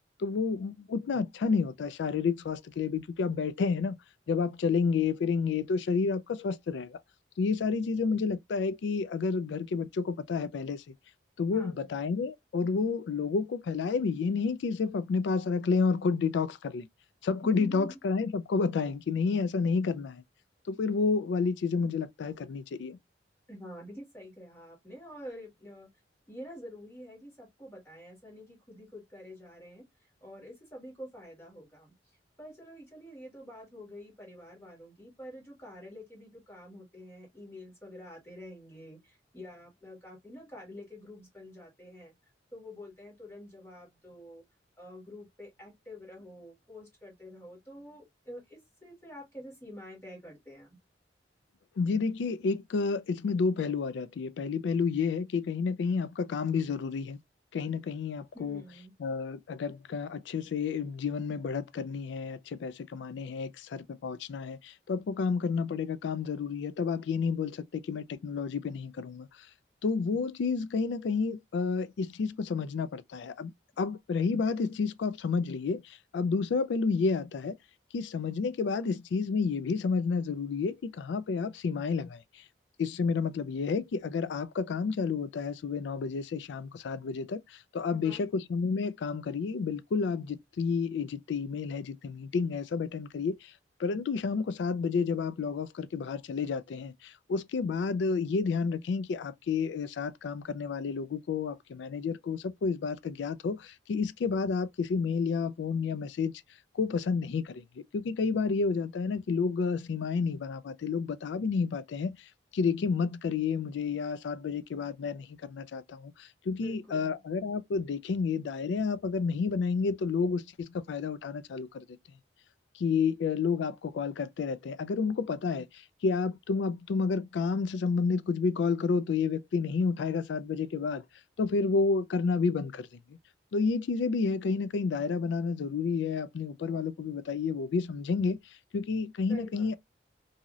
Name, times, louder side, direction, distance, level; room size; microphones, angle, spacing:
voice 1, 0.2-4.0 4.3-7.0 7.4-10.8 11.4-16.9 17.2-20.2 20.7-23.0 51.8-57.2 57.5-58.6 59.0-69.3 69.8-73.5 73.8-77.5 77.9-82.2 82.8-93.5 93.8-106.3 106.7-107.6 107.9-112.2 112.5-121.8 122.8-131.0 131.4-132.9 133.5-138.4 138.7-139.8, left 5 dB, 75° left, 0.3 m, -30 dB
voice 2, 11.5-11.9 17.4-18.0 23.5-25.9 26.3-31.9 32.4-42.1 42.5-44.4 44.8-50.8 58.3-58.9 87.9-88.3 116.5-117.2 139.3-139.8, left 1 dB, 15° left, 1.7 m, -47 dB
3.0 x 2.7 x 2.3 m
head